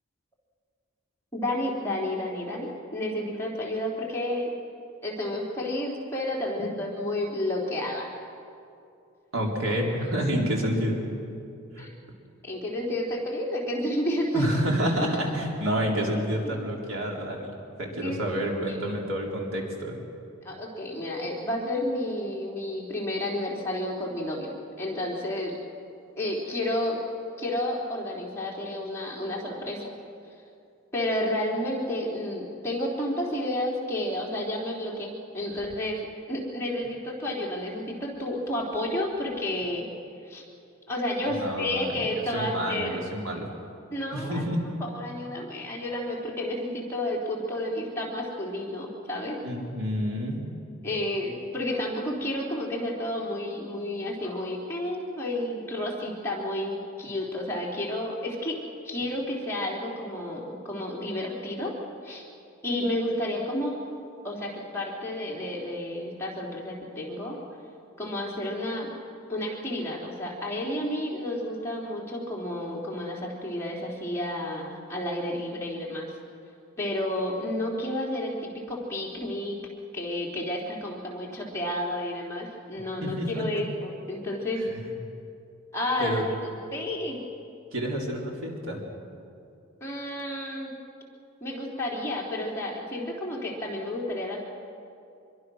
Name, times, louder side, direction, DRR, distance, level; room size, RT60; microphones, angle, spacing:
voice 1, 1.3-4.5 5.0-8.1 11.8-11.9 12.4-14.5 18.0-18.3 18.7-19.0 20.4-25.6 26.2-27.0 27.4-29.9 30.9-36.0 36.3-39.9 40.2-40.4 40.9-43.0 43.9-44.5 44.8-49.4 50.8-58.6 58.8-61.7 62.0-62.2 62.6-63.9 64.2-67.4 68.0-68.9 69.3-76.1 76.8-79.6 79.9-84.6 85.7-86.2 86.7-87.2 89.8-90.7 91.4-94.4, left 1 dB, 10° left, -4 dB, 3.6 m, -31 dB
voice 2, 9.3-11.0 11.7-11.9 14.3-17.5 17.8-20.0 41.2-43.5 44.1-44.6 49.4-50.4 83.0-83.6 86.0-86.2 87.7-88.8, equal, 75° right, -1 dB, 4.1 m, -29 dB
25.5 x 23.0 x 6.4 m, 2.5 s
head